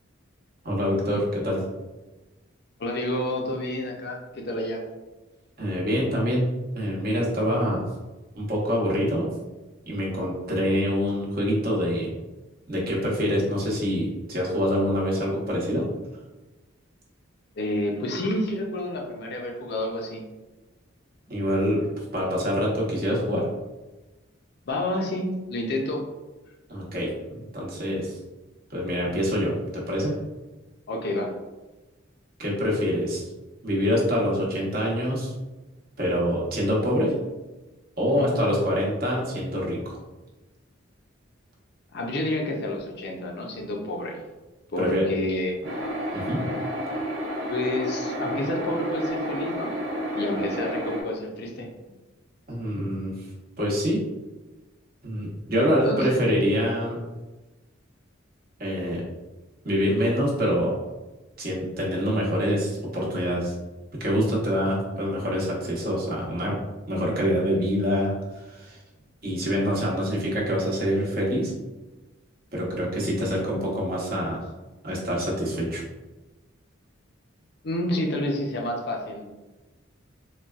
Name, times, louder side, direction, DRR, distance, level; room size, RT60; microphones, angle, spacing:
voice 1, 0.6-1.6 5.6-6.5 6.7-7.8 8.3-9.3 9.9-12.1 12.7-15.9 21.3-21.9 22.1-23.5 26.7-28.1 28.7-30.2 32.4-33.2 33.6-35.3 36.0-37.1 38.0-40.0 44.8-45.1 46.1-46.4 52.5-53.1 53.6-54.0 55.0-57.0 58.6-59.0 59.6-60.8 61.4-63.5 64.0-66.6 66.9-68.1 68.4-68.8 69.2-71.5 72.5-74.4 74.8-75.8, equal, 45° right, -4 dB, 0.9 m, -25 dB
voice 2, 2.8-4.8 17.6-20.2 24.7-26.0 30.9-31.3 38.1-38.3 41.9-44.2 44.7-45.6 47.5-49.7 50.1-51.7 55.6-56.2 77.6-79.2, left 1 dB, 55° left, 1 dB, 0.5 m, -29 dB
sound 1, 45.6-51.0, equal, 75° right, 0.8 m, -30 dB
3.9 x 2.2 x 2.3 m, 1.1 s
head